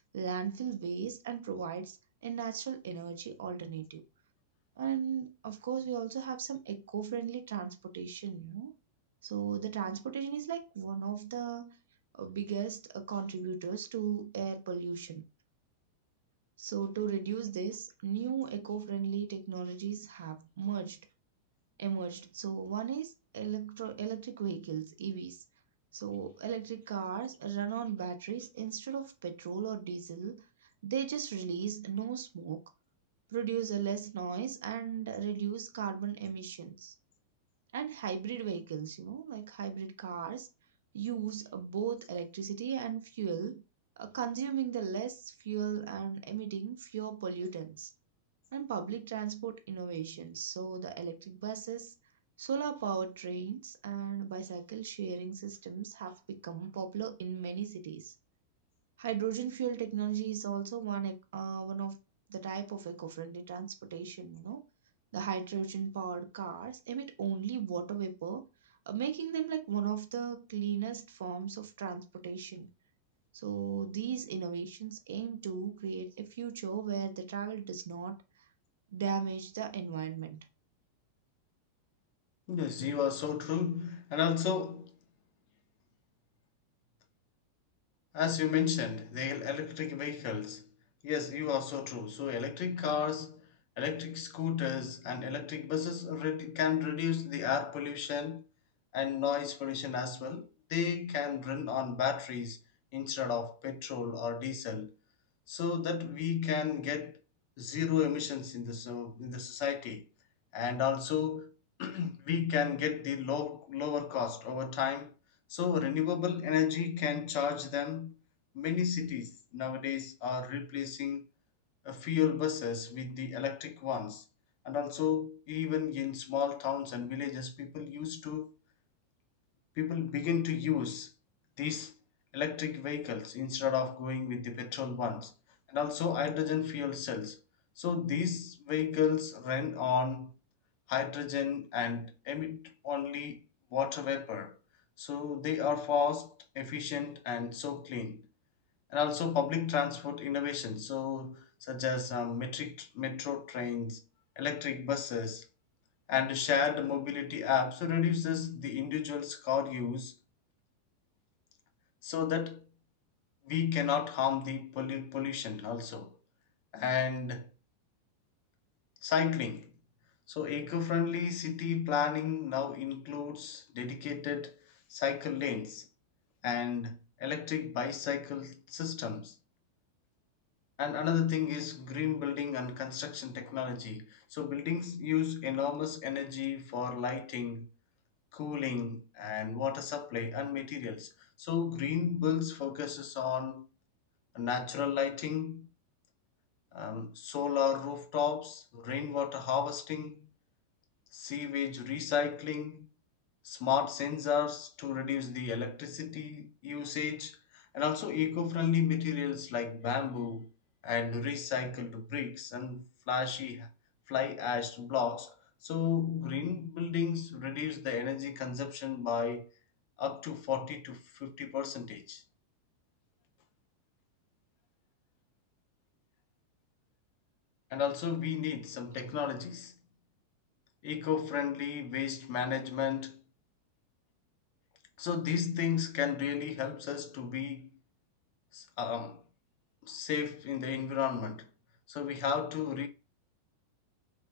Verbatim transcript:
landfill waste and provides a natural energy alternative. And of course, we also have some eco-friendly transportation, you know. So the transportation is like one of the uh, biggest uh, contributors to air pollution. So to reduce this, new eco-friendly technologies have merged emerged. So one is electro electric vehicles, E Vs. So electric cars run on batteries instead of petrol or diesel. They just release no smoke, produce a less noise, and reduce carbon emissions. And hybrid vehicles, you know, like hybrid cars use uh, both electricity and fuel, uh, consuming the less fuel and emitting fewer pollutants. And public transport innovations. So the electric buses, solar powered trains, and bicycle sharing systems have become popular in many cities. Hydrogen fuel technology is also one ec- uh, one of the type of eco-friendly transportation. You know, the hydrogen powered cars emit only water vapor, uh, making them like one of the cleanest forms of transportation. So these innovations aim to create a future where the travel does not damage the environment. Yes, you are so true. And also, as you mentioned, the electric vehicles. Yes, you are so true. So, electric cars, electric scooters, and electric buses redu- can reduce the air pollution and noise pollution as well. They can run on batteries instead of petrol or diesel, so that we can get zero emissions in the so- in the society, and also we can get the low lower cost over time. So renewable energy can charge them. Many cities nowadays are replacing uh, fuel buses with the electric ones. And also, even in small towns and villages, people used to people begin to use these electric vehicles instead of going with the petrol ones. And also hydrogen fuel cells, so these vehicles run on hydrogen and emit only water vapor, so they are fast, efficient, and so clean. And also public transport innovations, so such as um, metric, metro trains, electric buses, and shared mobility apps reduces the individual's car use, so that we cannot harm the pollu- pollution also. And cycling, so eco-friendly city planning now includes dedicated cycle lanes and electric bicycle systems. And another thing is green building and construction technology. So buildings use enormous energy for lighting, cooling, and water supply and materials. So green builds focuses on natural lighting, um, solar rooftops, rainwater harvesting, sewage recycling, smart sensors to reduce the electricity usage, and also eco-friendly materials like bamboo and recycled bricks and flashy fly ash blocks. So green buildings reduce the energy consumption by up to forty to fifty percentage. And also we need some technologies, eco-friendly waste management. So these things can really helps us to be um, safe in the environment. So we have to re-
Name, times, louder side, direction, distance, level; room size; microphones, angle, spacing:
voice 1, 0.0-2.0 2.2-4.0 4.8-8.7 9.2-11.8 12.1-15.2 16.6-21.0 21.8-25.4 25.9-30.4 30.8-32.6 33.3-36.9 37.7-40.5 40.9-43.6 44.0-47.9 48.5-51.9 52.4-58.1 59.0-62.0 62.3-64.6 65.1-68.5 68.9-72.7 73.3-78.2 78.9-80.4, right 8 dB, 60° right, 0.4 m, -36 dB
voice 2, 82.5-84.9 88.1-90.6 91.0-93.5 93.8-98.4 98.9-102.6 102.9-104.9 105.5-107.2 107.6-110.0 110.5-111.5 111.8-115.1 115.5-118.2 118.5-121.2 121.8-124.2 124.6-128.5 129.8-131.1 131.6-131.9 132.3-135.3 135.7-137.4 137.8-140.3 140.9-143.4 143.7-144.5 145.0-148.2 148.9-154.0 154.4-155.4 156.1-160.1 162.0-162.7 163.5-166.2 166.7-167.5 169.0-169.7 170.3-174.5 174.9-175.9 176.4-179.4 180.8-187.7 188.3-191.1 191.4-193.7 194.3-195.7 196.7-200.3 201.1-202.9 203.4-210.5 210.8-213.7 214.1-215.3 215.6-219.5 220.0-222.2 227.7-229.7 230.8-233.2 235.0-237.7 238.5-239.2 239.9-241.5 241.9-242.9, left 8 dB, 45° left, 0.5 m, -33 dB
3.1 x 2.4 x 2.2 m
figure-of-eight pair, 90°, 0 cm